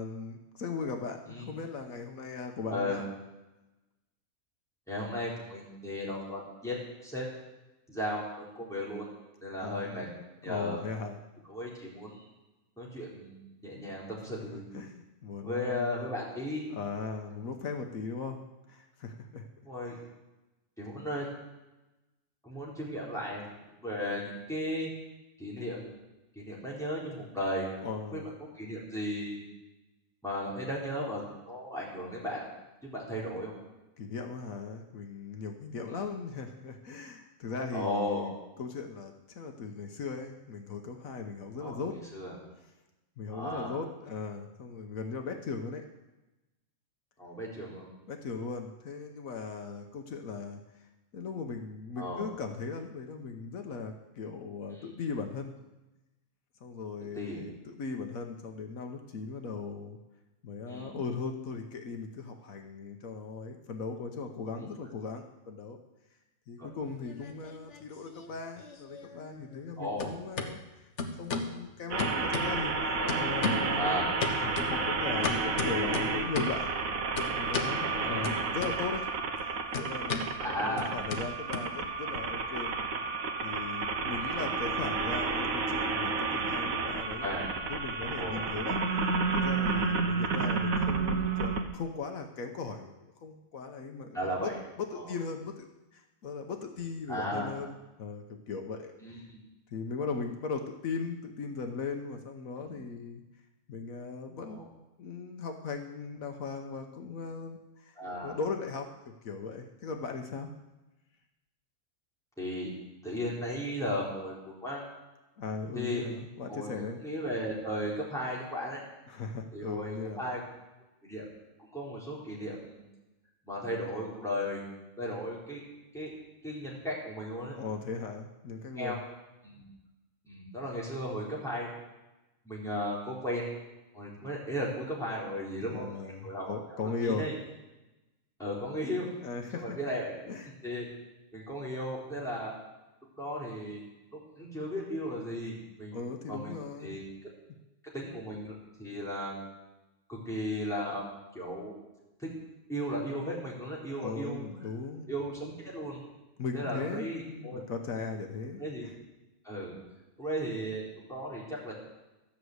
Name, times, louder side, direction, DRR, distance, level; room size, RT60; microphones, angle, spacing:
voice 1, 0.0-3.1 9.6-10.1 10.4-11.2 13.7-13.9 14.4-14.5 14.7-16.1 16.7-18.4 18.7-19.5 19.9-20.0 27.8-28.3 34.0-38.3 38.6-41.9 43.2-45.8 48.1-50.6 51.1-55.5 56.6-60.0 60.4-65.8 66.5-74.0 74.3-76.7 77.3-79.1 79.8-82.8 83.4-87.3 87.7-92.9 93.2-94.5 94.8-95.7 95.9-98.9 99.7-103.2 103.7-104.6 105.0-108.0 108.2-108.9 109.2-110.5 115.4-117.0 119.1-120.3 127.5-129.0 135.2-137.3 139.2-139.8 140.3-140.5 145.9-147.0 153.9-155.1 156.4-158.6, left 5 dB, 75° left, 4 dB, 1.4 m, -38 dB
voice 2, 4.9-7.3 7.9-9.1 9.4-10.1 10.4-10.8 11.5-12.3 12.8-14.6 15.4-16.7 19.7-20.0 20.8-21.3 22.4-23.5 23.8-24.9 25.4-25.9 26.4-27.7 28.1-28.2 28.6-29.4 30.2-32.5 32.8-33.5 35.9-36.1 37.7-38.3 41.6-42.4 43.3-43.7 47.2-47.9 52.0-52.3 54.7-55.0 57.0-57.4 60.7-61.0 64.6-64.7 66.6-66.8 69.8-70.1 73.0-73.2 73.7-74.1 75.8-75.9 78.0-78.4 80.4-80.9 84.2-84.4 87.2-87.5 88.2-88.4 91.2-91.4 94.1-94.5 94.9-95.1 97.1-97.5 99.0-99.4 102.6-102.7 104.4-104.7 108.0-108.4 112.4-112.7 113.0-114.8 115.7-116.0 116.5-118.8 119.5-120.4 121.0-121.2 121.7-122.8 123.4-124.6 125.0-125.6 125.9-126.1 126.4-127.6 128.8-129.0 129.4-129.6 130.2-131.7 132.4-133.5 133.9-136.5 136.7-137.3 138.4-139.1 139.5-140.1 140.4-140.9 141.3-142.5 143.2-143.8 144.1-146.0 146.3-147.0 147.9-149.3 150.1-151.0 151.3-151.7 152.2-152.3 152.7-154.5 155.1-156.0 156.5-157.6 158.6-158.9 159.4-159.7 160.2-161.7, equal, ahead, -6 dB, 3.9 m, -36 dB
sound 1, 66.9-67.8 68.1-69.7 70.0-70.5 71.0-71.5 72.0-72.8 73.1-73.8 74.2-76.6 77.2-77.8 78.2-79.1 79.3-82.2, left 3 dB, 60° left, 1.3 m, -35 dB
sound 2, 71.9-91.7, right 4 dB, 80° right, 1.4 m, -31 dB
13.5 x 6.3 x 8.0 m, 1.0 s
omnidirectional pair, 1.4 m